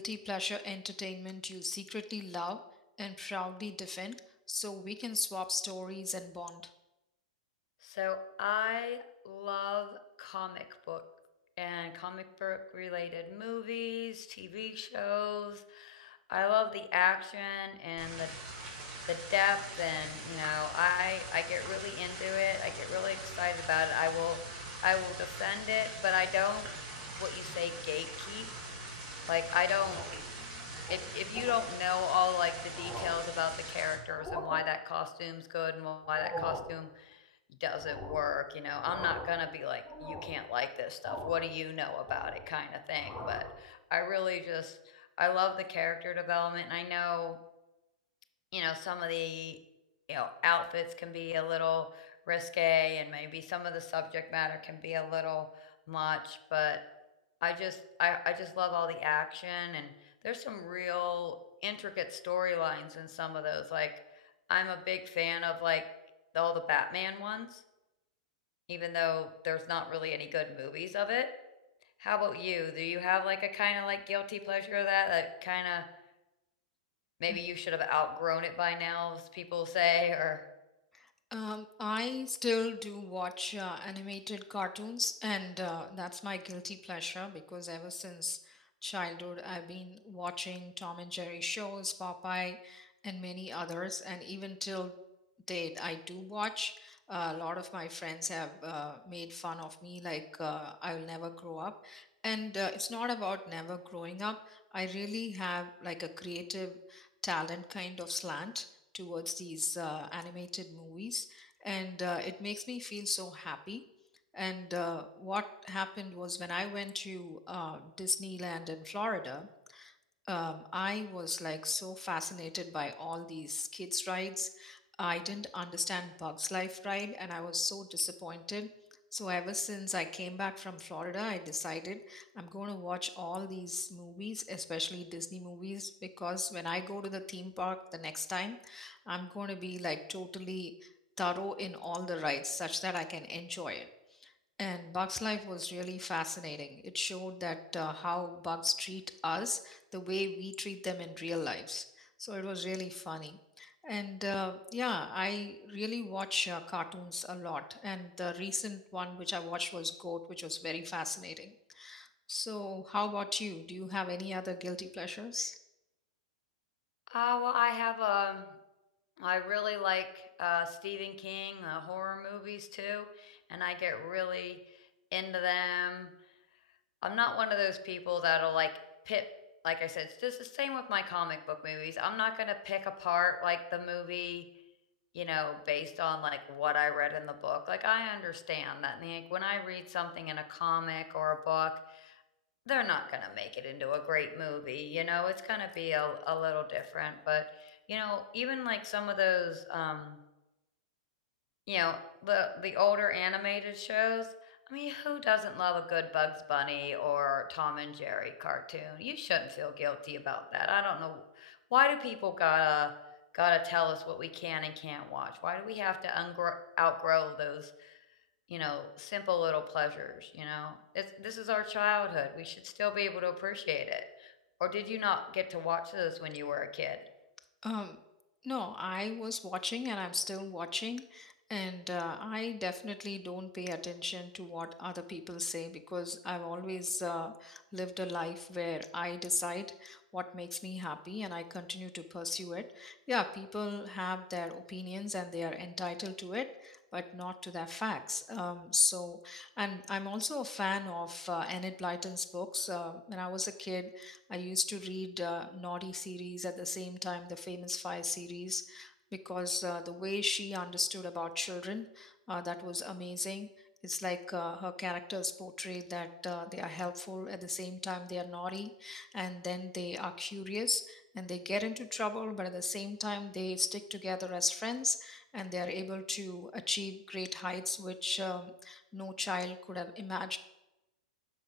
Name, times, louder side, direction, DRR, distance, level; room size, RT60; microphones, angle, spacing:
voice 1, 0.0-2.6 3.0-4.2 4.5-6.7 77.3-77.4 80.9-94.9 95.5-108.7 108.9-113.8 114.3-119.9 120.3-128.7 129.1-140.9 141.2-144.3 144.6-165.6 227.6-228.0 228.4-258.9 259.2-280.4, left 3 dB, 5° left, 4 dB, 0.6 m, -38 dB
voice 2, 7.8-11.0 11.6-18.3 19.1-26.7 27.2-28.5 29.3-30.0 30.9-37.2 37.6-47.4 48.5-49.6 50.1-56.8 57.4-59.9 60.2-61.3 61.6-63.9 64.5-65.8 66.3-67.6 68.7-71.3 72.0-75.8 77.2-80.4 167.1-168.5 169.2-174.6 175.1-176.1 177.0-178.7 179.1-179.2 179.6-184.4 185.1-192.2 192.7-200.2 201.7-212.9 213.3-217.9 218.5-224.3 224.6-227.0, left 10 dB, 60° left, 12 dB, 0.7 m, -33 dB
sound 1, 18.0-34.0, right 2 dB, 45° right, 2.4 m, -43 dB
sound 2, 29.7-30.3 30.7-31.0 31.3-31.6 32.2-32.3 32.6-33.3 34.1-34.6 36.0-36.7 37.8-38.3 38.7-39.4 39.8-40.4 41.0-41.5 41.8-42.5 42.9-43.6, left 1 dB, 10° right, 3.0 m, -42 dB
7.7 x 5.9 x 5.0 m, 0.96 s
hypercardioid pair, 120°, 4 cm